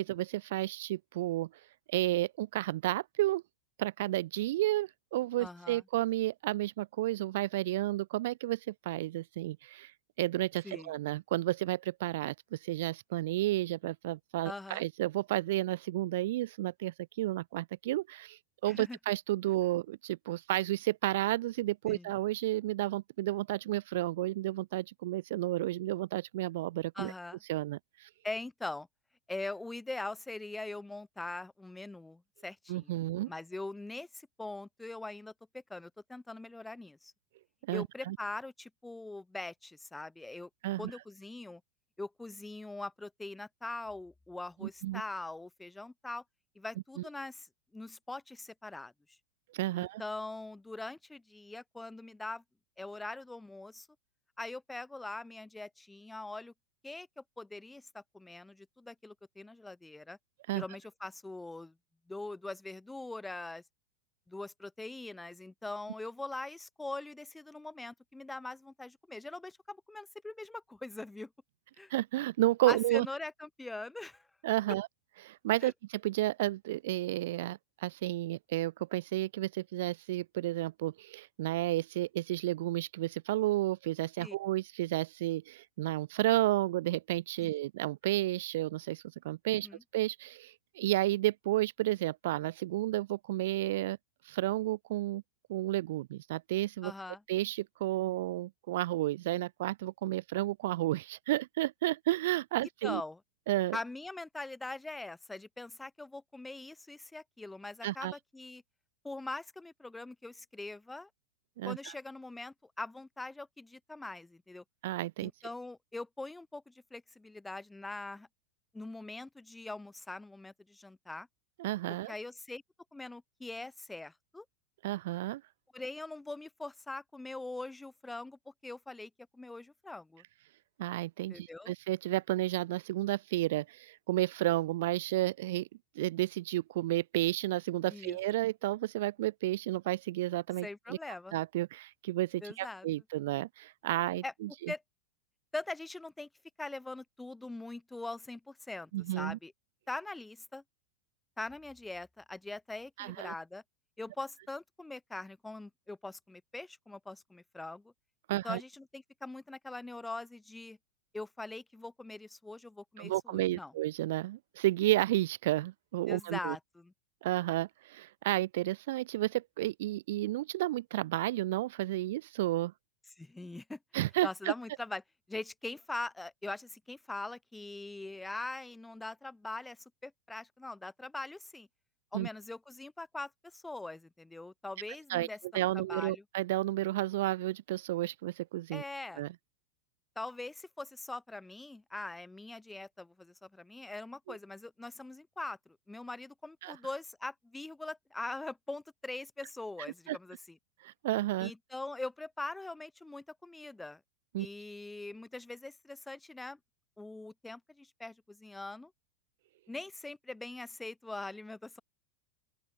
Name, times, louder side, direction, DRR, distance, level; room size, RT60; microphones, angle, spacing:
voice 1, 0.0-1.5 1.9-3.4 3.8-27.1 27.5-28.1 32.7-33.3 37.7-38.2 40.6-40.9 44.6-45.0 49.5-50.0 60.5-60.6 71.9-73.1 74.4-74.9 75.2-75.7 76.0-89.7 89.9-94.0 94.2-95.2 95.5-96.9 97.3-103.0 103.5-103.8 107.8-108.1 111.6-111.9 114.8-115.3 121.6-122.1 124.8-125.4 130.8-135.7 136.0-141.0 141.3-144.7 148.9-149.4 153.0-153.3 158.3-158.6 163.0-166.6 167.2-172.7 173.9-174.5 182.1-182.3 185.1-185.3 185.5-188.8 189.2-189.3 196.6-196.8 200.1-200.2 200.8-201.5 204.3-204.5, right 16 dB, 55° right, 0.4 m, -32 dB
voice 2, 5.4-5.8 10.6-10.9 14.4-14.9 18.6-19.0 21.9-22.1 27.0-27.4 28.2-28.9 29.3-37.1 37.7-40.5 40.8-41.6 42.0-46.2 46.6-47.5 47.7-49.2 49.7-52.4 52.8-53.9 54.4-56.5 56.8-60.2 60.5-61.7 62.1-63.6 64.3-71.3 71.8-71.9 72.7-74.3 75.6-75.7 84.2-84.4 87.4-87.5 89.6-89.8 96.8-97.2 102.8-103.2 103.7-108.6 109.0-111.1 111.7-114.6 115.2-118.3 118.7-121.3 121.9-122.6 122.9-124.5 125.7-130.2 131.3-131.7 137.9-138.2 140.6-141.4 142.4-142.9 144.2-144.3 144.7-144.8 145.5-146.3 146.6-149.5 149.9-150.6 151.4-153.6 154.0-157.9 158.4-160.8 161.1-163.7 166.1-166.9 173.2-173.8 174.2-175.0 175.3-181.7 182.1-186.2 188.7-189.2 190.2-200.6 201.4-204.0 204.4-206.6 207.0-208.9 209.7-211.8, left 2 dB, 5° left, 7.2 m, -42 dB
open air
figure-of-eight pair, 90°, 0 cm